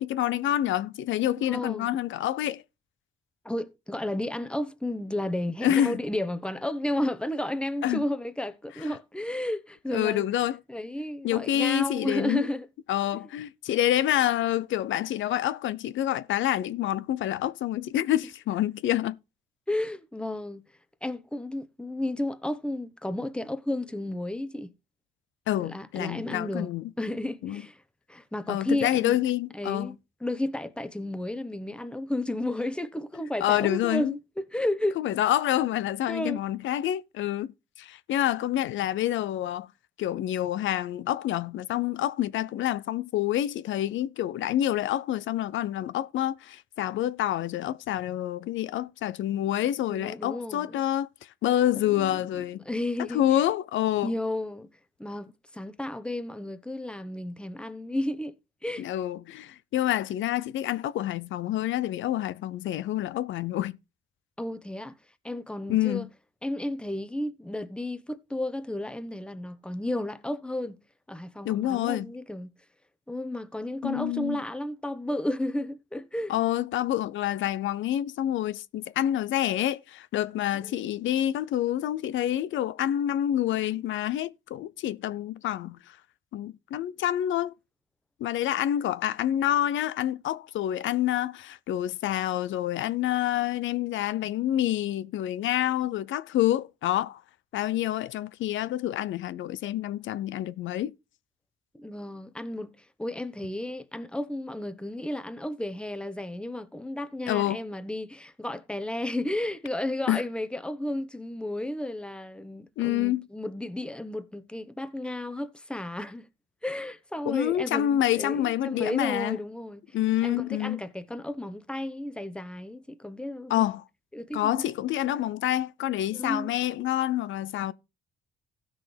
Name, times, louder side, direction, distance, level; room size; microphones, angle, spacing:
voice 1, 0.0-2.6 5.6-6.0 7.8-8.0 9.9-10.6 11.2-12.5 12.9-19.2 25.5-26.9 27.4-27.6 28.5-30.0 33.4-34.2 35.0-39.7 40.0-52.6 53.0-54.1 58.8-63.8 65.7-66.1 71.4-72.1 73.8-74.4 76.3-86.0 86.3-87.5 88.2-97.2 97.5-100.9 107.3-107.6 110.1-110.2 112.8-113.3 117.3-119.4 119.9-120.8 123.5-123.8 124.3-127.7, left 12 dB, 75° left, 0.6 m, -27 dB
voice 2, 1.5-1.9 3.4-10.2 10.7-12.7 13.1-13.3 19.7-20.6 21.0-24.7 25.6-26.7 27.0-27.8 28.1-29.2 29.5-35.0 36.1-36.4 49.9-50.8 51.8-52.3 52.6-53.2 54.0-54.7 55.0-58.3 58.6-58.8 64.4-65.0 65.2-66.1 66.4-70.8 71.1-72.5 73.1-76.3 80.6-80.8 101.7-116.3 116.6-120.0 120.2-123.6 124.1-124.6 126.1-126.5, left 1 dB, 5° left, 1.0 m, -33 dB
15.5 x 6.3 x 3.3 m
cardioid pair, 90°, 20 cm